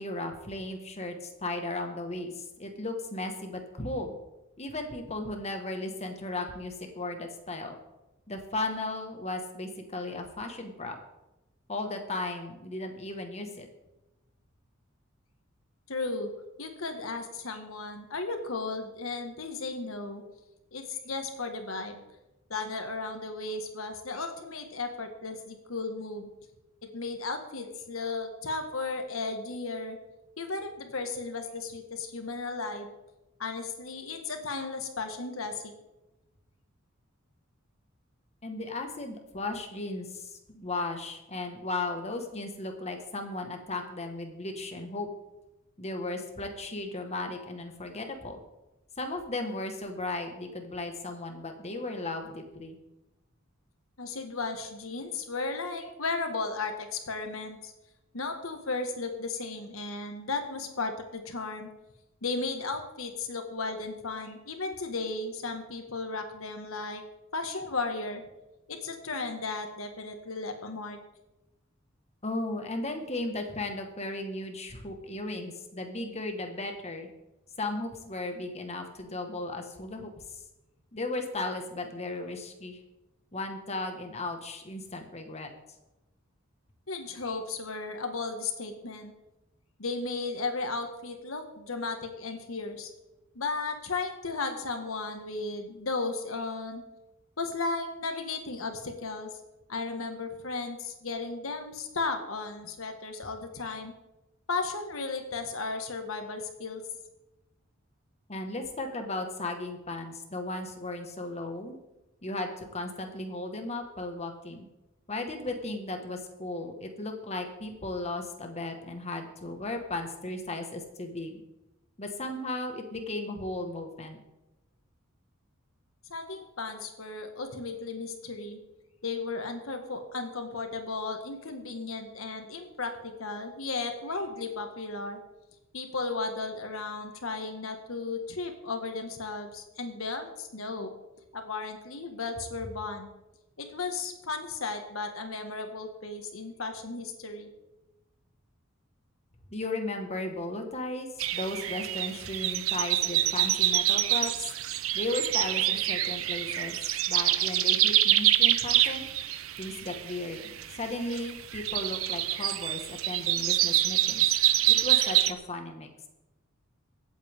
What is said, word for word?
rough flame shirts tied around the waist. It looks messy but cool. Even people who never listened to rock music wore that style. The funnel was basically a fashion prop. All the time, we didn't even use it. True, you could ask someone, are you cold? And they say no. It's just for the vibe. Planner around the waist was the ultimate effortlessly cool move. It made outfits look tougher, edgier, even if the person was the sweetest human alive. Honestly, it's a timeless fashion classic. And the acid wash jeans wash, and wow, those jeans look like someone attacked them with bleach and hope. They were splotchy, dramatic, and unforgettable. Some of them were so bright they could blind someone, but they were loved deeply. Acid wash jeans were like wearable art experiments. No two furs looked the same, and that was part of the charm. They made outfits look wild and fun. Even today, some people rock them like fashion warrior. It's a trend that definitely left a mark. Oh, and then came that trend of wearing huge hoop earrings. The bigger, the better. Some hoops were big enough to double as hula hoops. They were stylish but very risky. One tug and ouch, instant regret. Huge hopes were a bold statement. They made every outfit look dramatic and fierce. But trying to hug someone with those on was like navigating obstacles. I remember friends getting them stuck on sweaters all the time. Fashion really tests our survival skills. And let's talk about sagging pants, the ones worn so low. You had to constantly hold them up while walking. Why did we think that was cool? It looked like people lost a bet and had to wear pants three sizes too big. But somehow it became a whole movement. Sagging pants were ultimately mystery. They were uncomfo- uncomfortable, inconvenient, and impractical, yet wildly popular. People waddled around trying not to trip over themselves, and belts? No. Apparently, belts were banned. It was funny sight but a memorable phase in fashion history. Do you remember bolo ties? Those western string ties with fancy metal props? They were stylish in certain places, but when they hit mainstream fashion, things got weird. Suddenly, people looked like cowboys attending business meetings. It was such a funny mix.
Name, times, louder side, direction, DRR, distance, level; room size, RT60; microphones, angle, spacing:
voice 1, 0.0-4.1 4.6-7.8 8.3-11.0 11.7-13.7 38.4-45.1 45.8-48.4 49.0-52.8 72.2-77.1 77.6-80.4 80.9-82.8 83.3-85.5 108.3-111.7 112.2-114.7 115.1-121.4 122.0-124.2 149.5-154.5 154.9-156.7 157.1-159.1 159.6-164.3 164.7-165.9, left 2 dB, 30° left, 4 dB, 1.6 m, -35 dB
voice 2, 15.9-16.3 16.6-20.2 20.7-22.0 22.5-26.3 26.8-30.0 30.4-32.9 33.4-35.7 54.0-57.7 58.1-61.7 62.2-67.0 67.3-68.2 68.7-71.0 86.9-89.1 89.8-92.9 93.4-96.8 97.4-99.4 99.7-103.9 104.5-106.8 126.1-128.6 129.0-135.2 135.7-140.9 141.3-143.1 143.6-147.5, left 3 dB, 85° left, 5 dB, 1.8 m, -35 dB
sound 1, 151.2-165.3, right 13 dB, 80° right, 0.6 m, -26 dB
24.0 x 8.4 x 3.7 m, 1.0 s
head